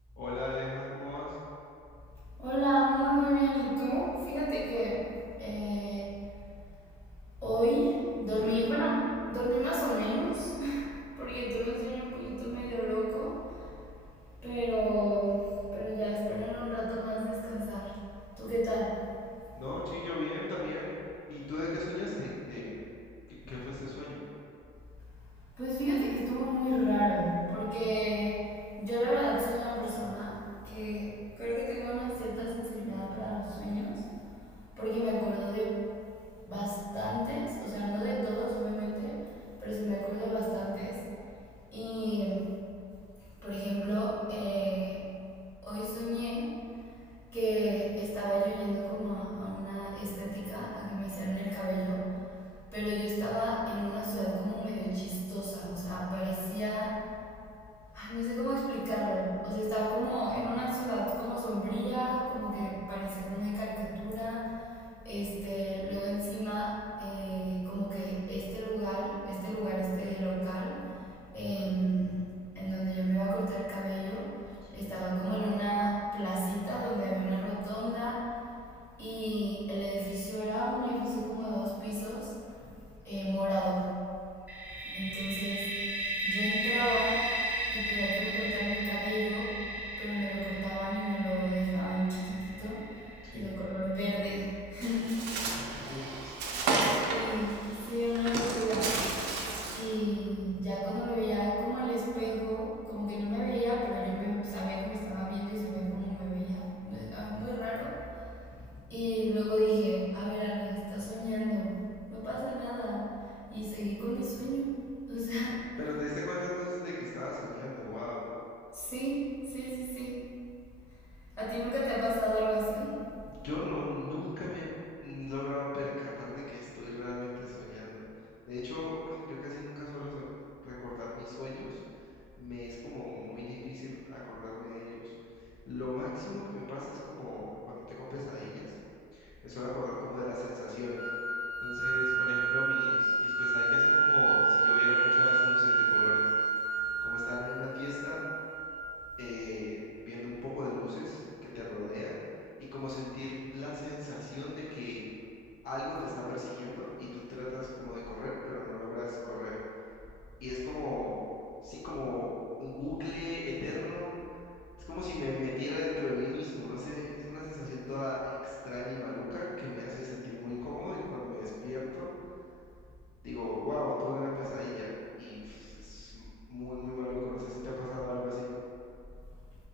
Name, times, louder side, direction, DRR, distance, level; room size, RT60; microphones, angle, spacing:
voice 1, 0.2-1.4 8.4-8.7 19.6-20.9 21.3-22.8 23.3-24.2 74.6-75.0 93.2-93.5 95.6-96.3 108.6-108.7 115.8-118.2 123.2-124.6 125.0-130.3 130.6-131.8 132.4-138.8 139.1-141.0 141.6-146.3 147.0-148.2 149.2-152.2 152.7-155.0 155.6-159.6 160.4-161.1 161.6-164.1 164.9-172.1 173.2-178.5, left 2 dB, 65° left, -6 dB, 0.6 m, -38 dB
voice 2, 2.4-5.1 5.4-6.2 7.4-13.7 14.4-18.0 18.4-19.0 23.4-23.5 25.6-34.5 34.8-35.8 36.4-41.1 41.7-42.5 43.3-45.1 45.6-46.9 47.3-57.1 57.9-71.1 71.3-72.3 72.5-78.5 79.0-82.6 83.0-84.0 84.7-85.7 86.2-87.3 87.7-89.6 90.0-93.0 93.3-95.2 95.7-96.0 96.5-96.6 96.9-99.3 99.7-108.3 108.9-111.8 112.1-115.7 118.7-120.2 121.4-123.0, equal, 15° left, -11 dB, 1.4 m, -33 dB
sound 1, 84.5-94.2, right 1 dB, 10° right, 0.5 m, -35 dB
Bird, 94.8-99.9, right 3 dB, 80° right, 0.5 m, -33 dB
sound 2, 140.9-149.0, right 3 dB, 40° right, 0.9 m, -28 dB
2.5 x 2.4 x 3.9 m, 2.5 s
cardioid pair, 110°, 17 cm